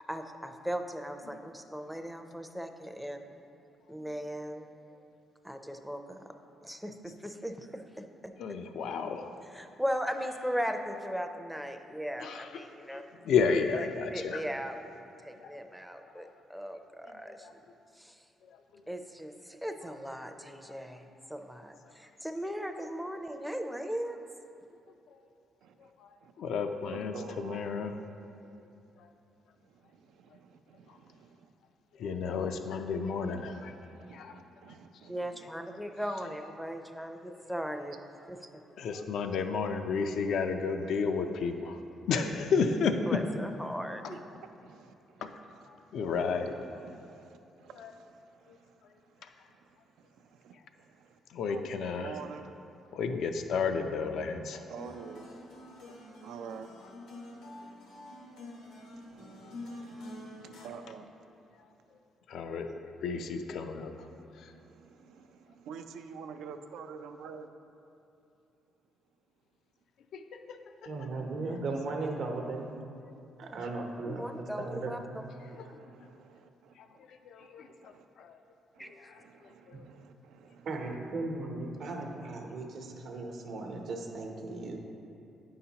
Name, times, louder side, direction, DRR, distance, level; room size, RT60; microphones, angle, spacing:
voice 1, 0.1-3.3 3.9-4.7 5.4-6.3 6.6-8.3 9.5-13.0 13.8-17.6 17.9-18.3 18.9-24.2 35.1-38.0 38.3-38.6 43.1-44.2 73.4-73.6 74.1-75.3 78.8-79.1, equal, ahead, 5 dB, 0.5 m, -38 dB
voice 2, 8.4-9.3 12.2-14.5 15.4-15.6 16.1-16.3 17.0-17.5 18.4-18.8 25.1-25.2 25.8-28.0 28.4-28.7 29.0-29.1 30.9-31.0 31.9-33.7 34.1-34.4 34.7-34.8 37.3-37.4 38.7-43.0 44.0-44.1 45.2-45.4 45.7-46.9 47.8-47.9 48.5-48.9 49.2-49.5 50.5-50.6 51.3-52.2 52.9-54.7 61.5-61.7 62.3-64.1 64.3-64.5 70.1-71.1 73.1-73.2 75.6-75.8 76.7-78.4 78.8-79.9 81.8-81.9, left 5 dB, 75° left, 6 dB, 0.4 m, -33 dB
voice 3, 25.6-25.9 26.2-26.3 26.9-27.7 29.6-31.5 33.3-33.6 33.9-35.5 40.8-41.0 41.7-41.8 44.1-44.2 44.6-45.2 46.8-51.2 51.5-52.6 54.7-55.8 56.2-56.8 57.1-57.4 57.9-58.0 58.3-61.2 61.5-61.6 64.1-67.5 72.4-72.6 75.4-76.7 77.4-78.1 78.7-80.9, right 6 dB, 85° right, 7 dB, 0.4 m, -50 dB
sound 1, 54.8-60.7, left 1 dB, 90° left, 0.9 m, -47 dB
voice 4, 70.9-72.7 73.4-74.2 74.6-75.3 79.7-79.8 80.6-84.8, right 3 dB, 65° right, 2 dB, 0.8 m, -37 dB
9.0 x 5.6 x 2.9 m, 2.7 s
cardioid pair, 90°, 0 cm